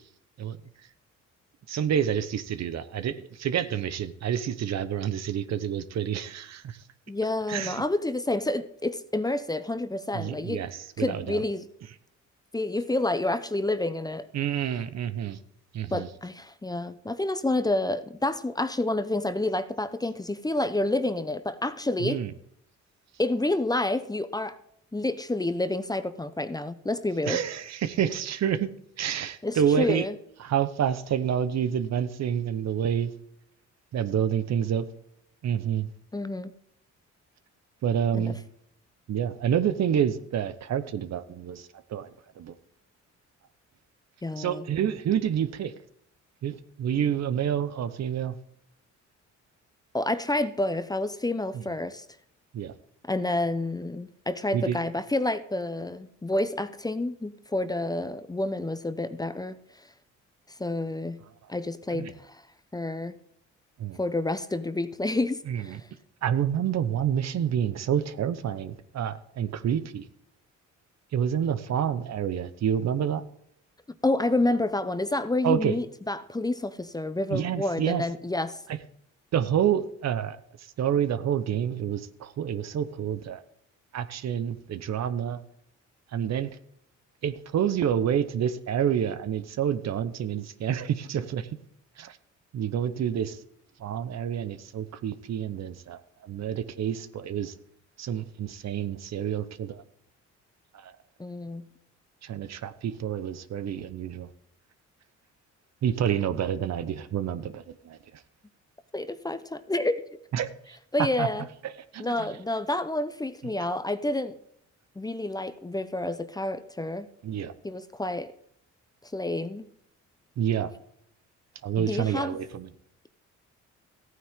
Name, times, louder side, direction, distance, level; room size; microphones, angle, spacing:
voice 1, 1.7-6.8 7.5-7.8 10.1-11.4 14.3-15.4 15.7-16.1 22.0-22.3 27.3-28.7 29.0-30.1 30.4-33.1 33.9-34.9 35.4-35.9 37.8-38.4 39.1-42.5 44.4-45.7 46.4-48.4 51.5-51.6 52.5-52.7 54.5-54.8 61.9-62.1 63.8-64.0 65.5-65.8 66.2-70.1 71.1-73.2 75.4-75.7 77.3-78.0 79.3-83.4 83.9-85.4 86.1-86.5 87.2-91.5 92.0-92.2 92.5-93.4 93.8-97.5 98.0-99.8 100.7-100.9 102.2-104.3 105.8-108.0 110.3-111.3 111.8-112.3 117.2-117.5 120.4-120.7 121.6-122.7, right 9 dB, 60° right, 0.9 m, -28 dB
voice 2, 7.1-10.6 11.0-11.7 12.5-14.3 15.9-22.2 23.2-24.6 24.9-27.4 29.4-30.1 36.1-36.5 38.1-38.4 44.2-44.7 49.9-52.0 53.1-59.6 60.6-61.2 61.5-62.4 62.7-63.1 64.0-65.9 74.0-78.6 101.2-101.7 108.9-110.2 110.9-111.5 112.0-114.4 115.0-117.1 117.6-118.3 119.0-119.6 121.8-122.4, left 2 dB, 15° left, 0.8 m, -29 dB
14.5 x 9.4 x 3.6 m
cardioid pair, 90°, 30 cm